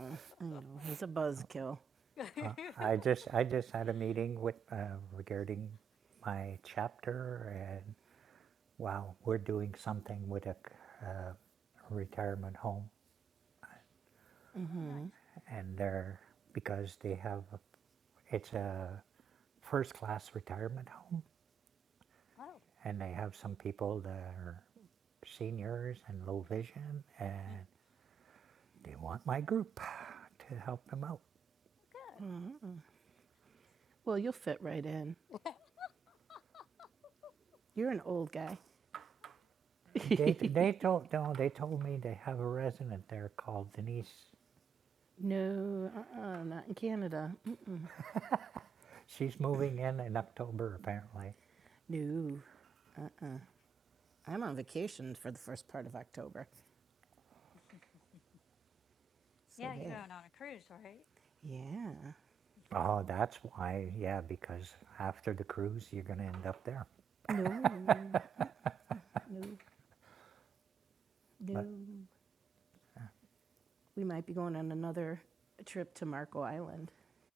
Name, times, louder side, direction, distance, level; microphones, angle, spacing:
voice 1, 0.0-1.9 14.5-15.1 32.2-33.2 33.5-33.7 34.0-35.1 37.8-38.6 39.9-40.4 45.2-48.0 49.5-49.7 51.5-52.5 52.9-53.5 54.2-56.7 59.5-60.0 61.4-62.3 67.3-68.5 68.9-69.0 69.3-69.6 71.4-72.1 74.0-75.3 75.6-77.1, right 5 dB, 35° right, 3.3 m, -40 dB
voice 2, 2.2-2.9 14.8-15.0 22.4-22.6 26.6-26.7 27.5-27.6 31.9-32.2 35.3-37.3 39.2-39.3 57.7-57.8 59.6-61.0, left 9 dB, 55° left, 1.9 m, -49 dB
voice 3, 2.8-5.8 6.2-7.9 8.3-8.4 8.8-11.4 11.8-12.9 13.6-13.8 15.5-17.6 18.3-19.0 19.6-21.2 22.8-24.9 25.2-27.7 28.3-28.4 28.7-31.2 38.9-39.4 40.2-44.2 47.9-51.3 62.7-66.9 67.3-69.5 70.0-70.3 71.5-71.6 73.0-73.1, right 8 dB, 55° right, 0.6 m, -39 dB
cardioid pair, 135°, 0 cm